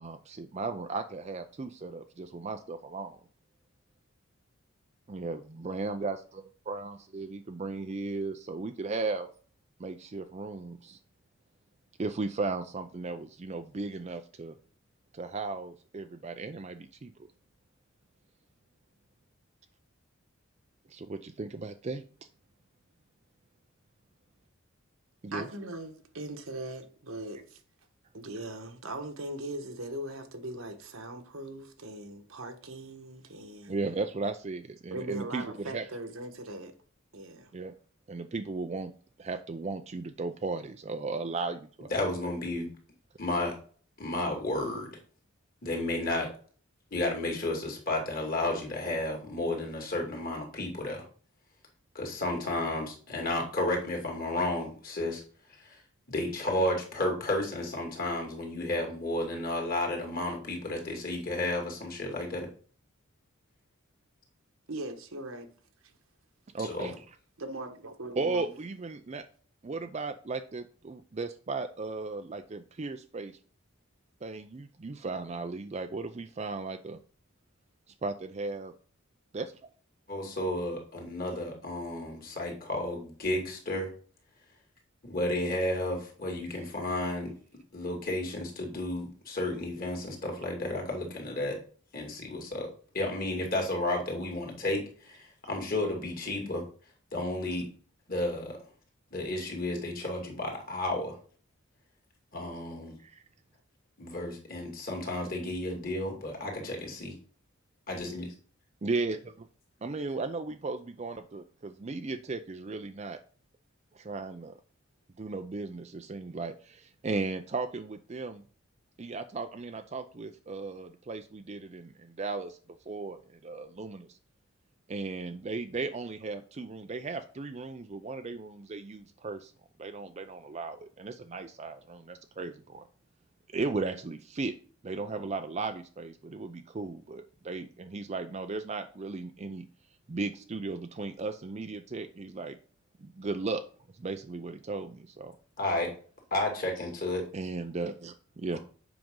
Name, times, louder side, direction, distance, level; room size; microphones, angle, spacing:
voice 1, 0.0-3.2 5.1-9.3 9.8-11.0 12.0-14.5 15.1-17.1 20.9-22.0 25.2-25.5 33.7-35.9 37.5-37.7 38.1-38.9 39.2-41.9 66.5-66.9 68.2-69.3 69.6-73.4 74.2-77.0 78.0-78.7 79.3-79.5 86.5-86.7 103.0-103.2 108.8-109.5 109.8-113.2 113.9-114.5 115.2-118.4 119.0-122.6 122.9-124.2 124.9-129.5 129.8-132.8 133.5-134.5 134.8-139.6 140.1-142.6 143.0-143.6 144.0-145.3 147.3-148.6, right 3 dB, 30° right, 0.4 m, -36 dB
voice 2, 25.3-27.6 28.1-33.9 34.9-36.7 37.1-37.5 64.7-65.5 67.4-68.6, right 1 dB, 75° right, 1.2 m, -40 dB
voice 3, 41.9-42.7 43.2-43.6 44.0-44.9 45.6-46.3 46.9-51.0 51.9-55.2 55.6-55.8 56.1-62.5 66.6-66.9 80.1-83.9 85.0-87.3 87.7-91.6 91.9-92.7 92.9-96.6 97.1-97.7 98.1-98.6 99.1-101.2 102.3-103.0 104.0-107.2 107.9-108.3 145.6-145.9 146.3-147.2 148.5-148.6, left 1 dB, 40° left, 2.3 m, -32 dB
7.7 x 5.2 x 3.7 m
head